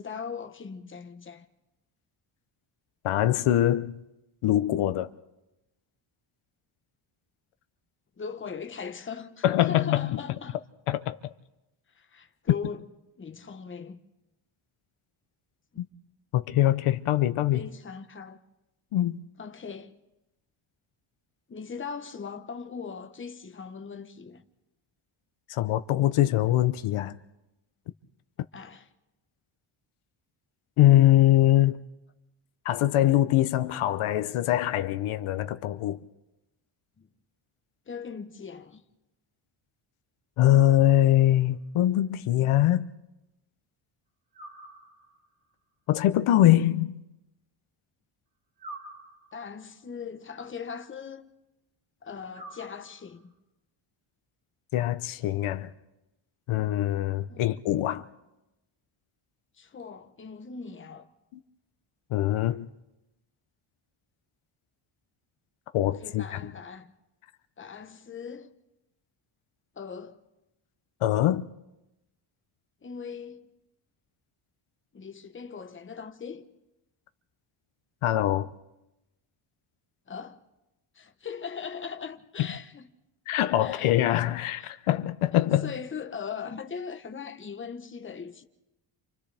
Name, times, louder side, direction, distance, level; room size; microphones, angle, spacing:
voice 1, 0.0-1.5 8.2-10.6 11.9-12.9 13.2-14.0 15.7-15.8 17.5-18.4 19.4-19.9 21.5-24.4 28.5-28.9 37.0-37.1 37.9-38.8 49.3-51.3 52.0-53.3 57.3-57.5 59.6-61.1 66.0-66.9 67.6-68.5 69.8-70.2 72.8-73.5 74.9-76.5 80.1-80.4 80.9-82.9 83.4-83.9 84.6-84.8 85.6-88.4, left 6 dB, 25° left, 1.0 m, -39 dB
voice 2, 3.0-4.0 4.4-5.1 9.4-10.2 10.9-11.2 15.8-15.9 16.3-17.6 18.9-19.2 25.5-27.2 30.8-31.8 32.6-36.0 40.4-42.9 45.9-46.9 54.7-55.7 56.5-58.1 62.1-62.7 65.7-66.5 71.0-71.5 78.0-78.5 83.3-85.7, left 13 dB, 80° left, 0.8 m, -23 dB
sound 1, 40.4-41.3 44.3-45.4 48.6-49.7 52.3-53.3, right 2 dB, 45° right, 4.0 m, -47 dB
30.0 x 27.0 x 3.4 m
cardioid pair, 125°, 49 cm